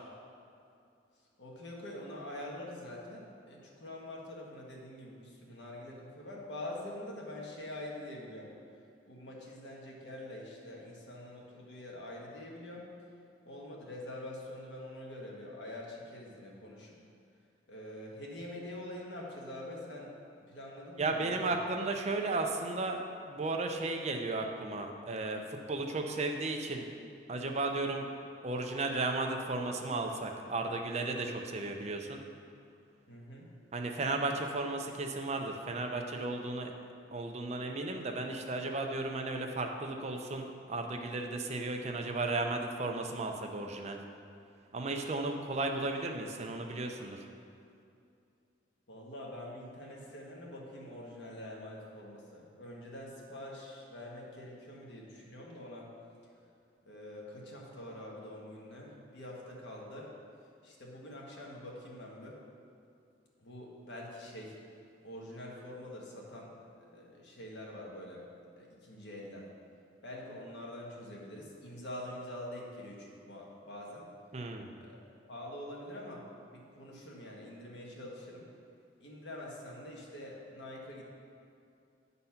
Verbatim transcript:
Okey okey, onu ayarlarız zaten. E, Çukurambar tarafına dediğim gibi bir sürü nargile kafe var. Bazılarında da ben şey ayrı diyebiliyorum. Bu maç izlenecek yerle işte insanların oturduğu yer ayrı diyebiliyorum. Olmadı rezervasyonda ben ona göre bir ayar çekeriz yine konuşup. Ee, hediye hediye olayını ne yapacağız abi? Sen planladın mı? Ya benim aklımda şöyle aslında bu ara şey geliyor aklıma. E, futbolu çok sevdiği için acaba diyorum orijinal Real Madrid forması mı alsak? Arda Güler'i de çok seviyor biliyorsun. Hı hı. Hani Fenerbahçe forması kesin vardır. Fenerbahçeli olduğunu olduğundan eminim de ben işte acaba diyorum hani öyle farklılık olsun. Arda Güler'i de seviyorken acaba Real Madrid forması mı alsak orijinal? Ama işte onu kolay bulabilir miyiz? Sen onu biliyorsundur. Vallahi ben bir internet sitelerine bakayım orijinal Real Madrid forması. Önceden sipariş vermek gerekiyor mu diye düşünüyorum da ona. Ee, kaç hafta var abi doğum gününe? Bir hafta kaldı. İşte bugün akşam bir bakayım ben bir. Bu belki şey orijinal formaları satan e, şeyler var böyle e, ikinci elden. Belki onlardan çözebiliriz. İmzalı imzalı denk geliyor çünkü ba- bazen. Hmm. E, pahalı olabilir ama bir konuşurum yani indirmeye çalışırım. İndiremezsem de işte Nike'a git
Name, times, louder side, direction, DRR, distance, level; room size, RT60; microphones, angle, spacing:
voice 1, 1.4-8.5 9.1-12.9 13.4-17.0 17.7-20.1 20.4-21.6 33.1-33.5 48.9-55.9 56.8-60.1 60.6-62.4 63.4-64.6 65.0-66.5 66.8-68.3 68.6-69.5 70.0-74.1 74.8-75.0 75.3-78.5 79.0-81.0, left 1 dB, 75° left, -2 dB, 1.4 m, -45 dB
voice 2, 21.0-23.0 23.3-26.8 27.3-28.1 28.4-32.2 33.7-36.7 37.1-44.0 44.7-47.3 74.3-74.7, right 2 dB, 40° right, 3 dB, 0.7 m, -34 dB
9.4 x 4.1 x 5.7 m, 2.5 s
head